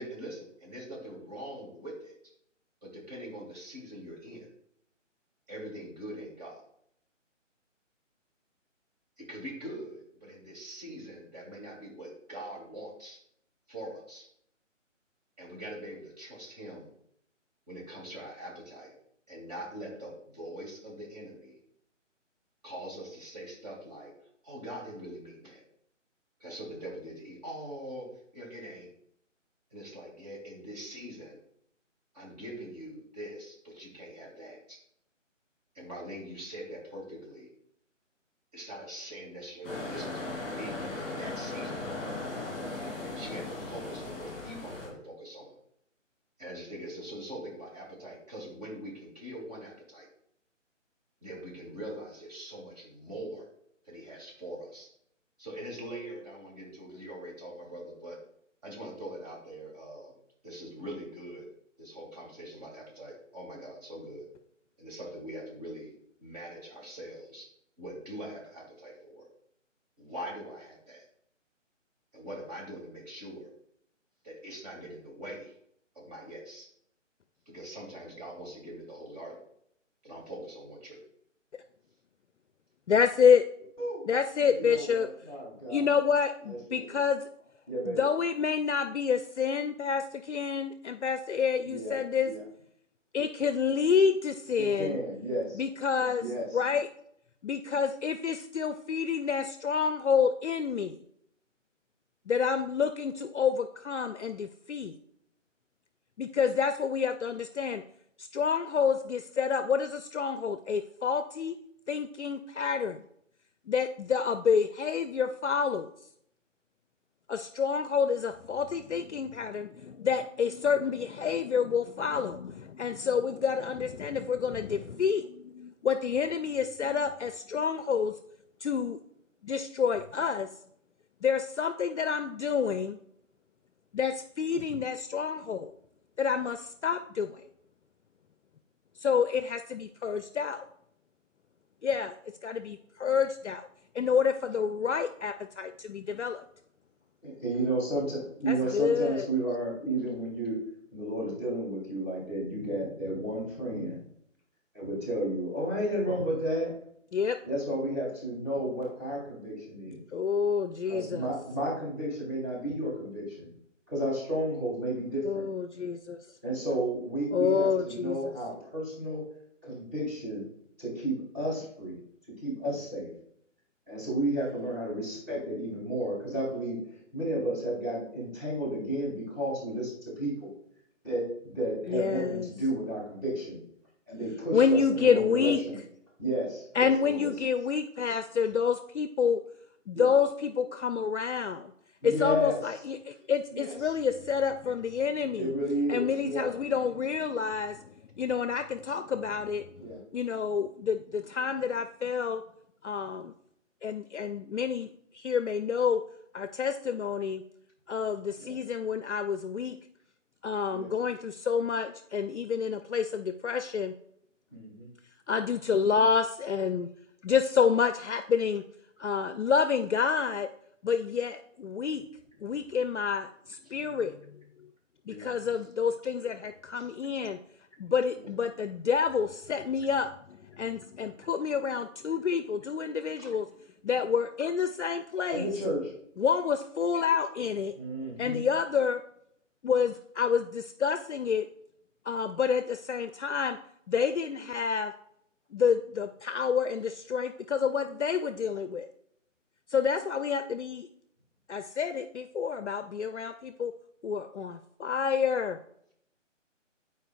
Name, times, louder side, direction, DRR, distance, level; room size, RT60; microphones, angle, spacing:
voice 1, 0.0-2.2 2.8-4.5 5.5-6.6 9.2-13.2 13.7-14.3 15.4-16.9 17.7-18.9 19.3-21.6 22.6-24.1 24.4-25.6 26.4-28.1 28.3-28.9 29.7-31.4 32.1-34.8 35.7-37.5 38.5-42.3 43.1-45.5 46.4-50.1 51.2-53.5 53.8-54.9 55.4-58.2 58.6-60.1 60.4-61.5 61.8-64.2 64.8-65.9 66.2-67.5 67.8-69.3 70.0-71.1 72.1-73.5 74.2-75.5 75.9-76.7 77.5-79.4 80.0-81.0 187.1-187.3 223.6-223.8 233.2-233.3, equal, 30° right, -3 dB, 2.3 m, -43 dB
sound 1, 39.6-44.9, left 2 dB, 20° left, 2.9 m, -37 dB
voice 2, 82.9-83.7 84.0-85.1 85.7-87.3 87.8-92.3 93.1-95.0 95.5-96.2 96.5-96.9 97.4-101.0 102.3-104.9 106.2-107.8 108.2-111.6 111.9-113.0 113.7-115.9 117.3-128.1 128.6-129.0 129.4-130.5 131.2-133.0 133.9-135.7 136.2-137.4 139.0-140.7 141.8-142.1 142.4-143.7 143.9-146.4 148.5-149.3 157.1-157.4 160.1-161.3 165.2-166.2 167.3-168.3 181.9-182.5 184.5-185.6 186.7-189.4 189.9-191.7 192.0-195.5 195.9-199.8 200.1-202.4 202.8-203.3 203.8-206.0 206.3-207.4 207.9-209.8 210.4-213.9 215.3-216.9 217.2-218.6 219.0-220.5 220.8-222.0 222.4-224.2 225.1-227.4 227.8-233.5 233.8-235.5 236.2-237.8 238.2-239.0 239.6-241.5 242.0-243.6 243.9-244.9 245.5-248.9 249.7-250.9 251.5-253.7 254.0-255.6, left 6 dB, 65° left, 9 dB, 0.5 m, -28 dB
voice 3, 84.5-85.9 86.7-86.9 87.7-88.0 91.7-91.9 92.2-92.4 94.6-95.6 96.2-96.4 147.2-150.6 150.9-154.0 154.7-156.7 157.4-160.0 160.9-163.5 163.9-165.5 166.4-169.2 169.6-170.5 170.8-172.0 172.4-173.1 173.9-176.8 177.1-180.5 181.0-183.6 184.1-185.8 186.2-186.9 187.2-187.3 189.9-190.1 192.0-192.6 193.5-193.7 195.4-196.5 199.8-200.0 208.4-208.6 210.7-210.9 214.5-214.9 225.1-225.3 235.3-235.9 237.7-238.4, right 1 dB, 15° right, -7 dB, 2.4 m, -32 dB
11.0 x 4.6 x 2.4 m, 0.70 s
figure-of-eight pair, 155°, 38 cm